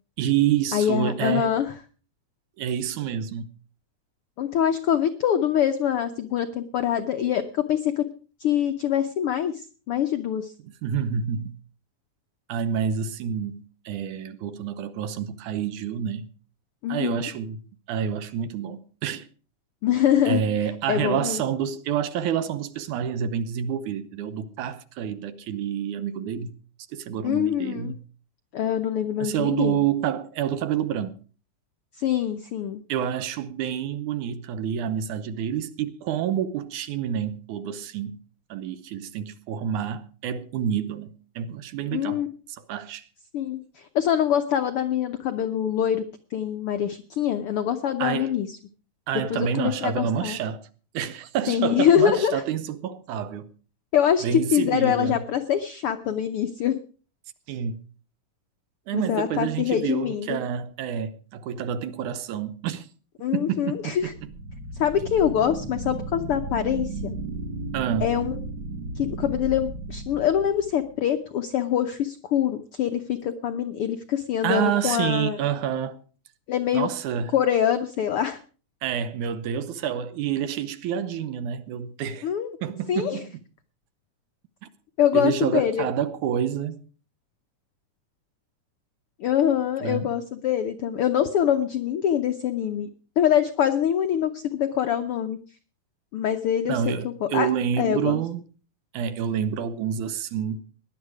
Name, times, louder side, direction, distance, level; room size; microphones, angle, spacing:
voice 1, 0.2-1.5 2.6-3.5 10.6-11.5 12.5-16.3 16.9-17.6 17.9-19.3 20.3-26.5 26.9-28.0 29.2-31.2 32.9-38.2 38.5-42.2 42.5-43.0 48.0-48.3 49.1-50.6 50.9-53.5 54.2-55.2 57.5-57.8 58.9-62.9 63.3-64.1 67.7-68.1 74.4-76.0 76.7-77.3 78.8-82.3 82.6-83.3 84.6-84.7 85.1-86.8 89.8-90.2 96.7-98.4 98.9-100.6, right 9 dB, 75° right, 2.4 m, -28 dB
voice 2, 0.7-1.7 4.4-8.1 8.4-10.5 16.8-17.3 19.8-20.4 20.9-21.4 27.2-27.9 28.5-29.8 32.0-32.8 41.9-42.3 43.3-46.0 46.3-48.6 49.3-50.4 51.5-52.4 53.9-56.8 58.9-60.4 63.2-64.1 64.7-67.1 68.0-68.4 69.0-75.4 76.5-76.9 77.3-78.4 82.2-82.5 82.9-83.2 85.0-85.9 89.2-92.9 93.2-95.4 96.1-97.5 97.8-98.2, left 9 dB, 75° left, 1.3 m, -24 dB
sound 1, 63.9-70.9, right 3 dB, 50° right, 1.6 m, -35 dB
18.0 x 11.0 x 4.8 m
omnidirectional pair, 3.6 m